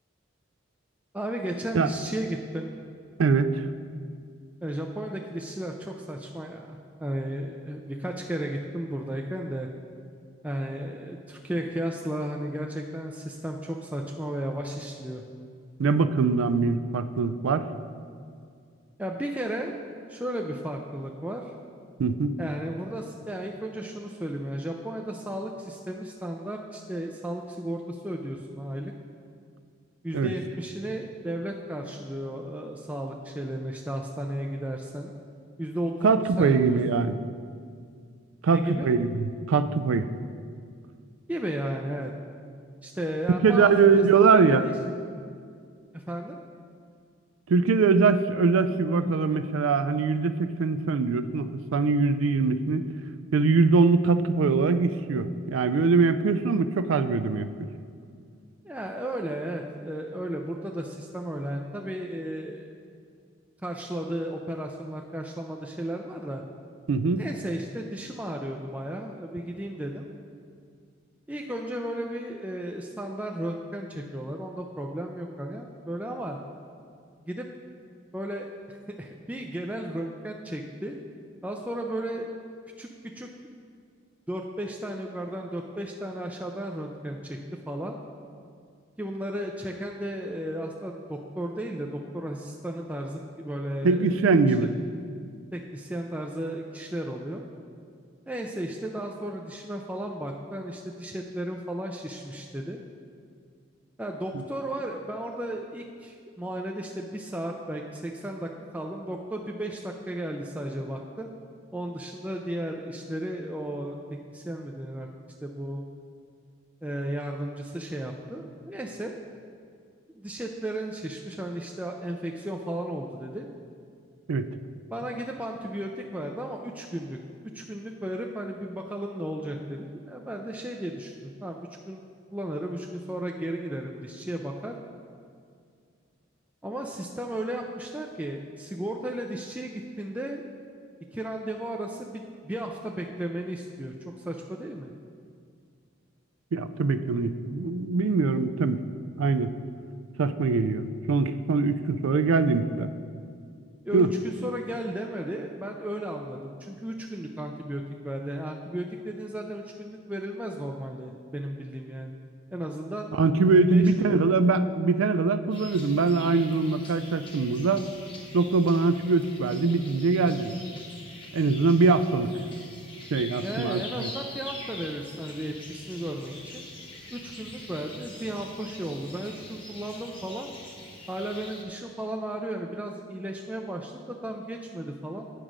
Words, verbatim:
Abi geçen Ya dişçiye gittim. evet. E, Japonya'daki dişçiler çok saçma ya. Yani e, birkaç kere gittim buradayken de yani Türkiye kıyasla hani gerçekten sistem çok saçma ve yavaş işliyor. Ne bakımdan bir farklılık var? Ya bir kere şöyle bir farklılık var. Hı hı. Yani burada s- yani ilk önce şunu söyleyeyim ya Japonya'da sağlık sistemi standart işte sağlık sigortası ödüyorsun aylık. Yüzde Evet. yetmişini devlet karşılıyor e, sağlık şeylerine işte hastaneye gidersen. Yüzde otuzunu Katkı sen payı gibi ödüyorsun. yani. Ne Katkı gibi? payı gibi. Katkı payı. Gibi yani evet. İşte yani Türkiye'de öyle bazı öyle diyorlar mesela ya. değişik efendim. Türkiye'de özel, özel sigortada mesela hani yüzde seksenini sen ödüyorsun. Hastanenin yüzde yirmisini ya da yüzde onluk katkı payı olarak istiyor. Yani bir ödeme yapıyorsun ama çok az bir ödeme yapıyorsun. Ya öyle evet e, öyle burada da sistem öyle. Yani tabii e, karşıladığı operasyonlar karşılamadığı şeyler var da Hı hı. neyse işte dişim ağrıyordu bayağı bir gideyim dedim. İlk önce böyle bir e, standart röntgen çekiyorlar. Onda problem yok hani. Böyle ama gidip böyle bir genel röntgen çekti. Daha sonra böyle küçük küçük dört beş tane yukarıdan dört beş tane aşağıdan röntgen çekti falan. Ki bunları çeken de e, aslında doktor değil de doktor asistanı tarzı böyle Teknisyen gibi. işte teknisyen tarzı kişiler oluyor. Neyse işte daha sonra dişime falan baktı. Ben işte diş etlerim falan şişmiş dedi. Ya doktor var. Ben orada ilk muayenede işte bir saat belki seksen dakika kaldım. Doktor bir beş dakika geldi sadece baktı. Onun dışında diğer işleri o teknisyen mi denir artık işte bu e, yardımcısı şey yaptı. Neyse diş etlerin şişmiş hani işte enfeksiyon falan oldu dedi. Evet. Bana gidip antibiyotik verdi ama üç günlük. Üç günlük verip hani bir bakalım ne olacak dedi. Ya ben de şey diye düşündüm. Tamam üç gün kullanırım. Üç gün sonra geri giderim dişçiye bakar. Ama sistem öyle yapmışlar ki sigortayla dişçiye gittiğinde iki randevu arası bir, bir hafta beklemeni istiyor. Çok saçma değil mi? Bir hafta beklemeliyiz. Bilmiyorum tabii. Aynen. Saçma geliyor. Sonuçta sonra üç gün sonra gel demişler. Ya Değil mi? üç gün sonra gel demedi. Ben öyle anladım. Çünkü üç günlük antibiyotik verdi. Yani antibiyotik dediğin zaten üç günlük verilmez normalde. Benim bildiğim yani. En azından Antibiyotik beş bitene gün. kadar ben bitene kadar kullanıyorum. Ben de aynı durumla karşılaştım burada. Doktor bana antibiyotik verdi. Bitince geldi. En azından bir haftalık şey Yani yaptılar. en azından bir hafta verirsin hani bir etkisini görmek için. Üç günlük verdi. Bir hafta şey oldu. Ben üç gün kullandım falan. Hala benim dişim falan ağrıyor. Yani biraz iyileşmeye başladı da tam geçmedi falan.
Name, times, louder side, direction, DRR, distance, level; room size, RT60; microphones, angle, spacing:
voice 1, 1.1-2.7 4.6-9.7 10.4-15.2 19.0-19.8 20.1-21.5 22.4-28.9 30.0-35.1 35.6-36.8 38.5-38.9 41.3-42.1 42.8-44.0 44.3-44.8 45.9-46.4 58.6-62.7 63.6-66.4 67.2-70.1 71.3-76.4 77.2-77.5 78.1-81.0 81.4-82.3 82.8-82.9 83.1-83.3 84.3-87.4 87.7-88.0 89.0-94.7 95.5-97.5 98.3-102.8 104.0-111.3 111.7-115.1 115.4-115.8 116.8-119.2 120.1-123.5 124.9-127.2 127.5-131.6 131.9-132.0 132.3-134.8 136.6-140.5 141.1-144.9 153.8-162.1 162.5-163.1 163.5-164.1 173.4-176.6 177.1-180.5 181.1-185.3, right 1 dB, 5° right, 1 dB, 0.3 m, -34 dB
voice 2, 3.2-3.7 15.8-17.7 22.0-22.4 30.1-30.3 36.0-37.1 38.4-40.1 43.4-44.6 47.5-52.9 53.3-57.5 66.9-67.3 93.8-94.7 124.3-124.5 146.5-148.8 149.2-149.5 150.2-152.9 153.9-154.1 163.1-167.9 168.3-170.6 171.3-172.3 173.1-174.1, right 4 dB, 85° right, 11 dB, 0.4 m, -22 dB
sound 1, 165.5-181.6, left 2 dB, 25° left, 0.9 m, -44 dB
9.1 x 5.0 x 6.1 m, 2.2 s
head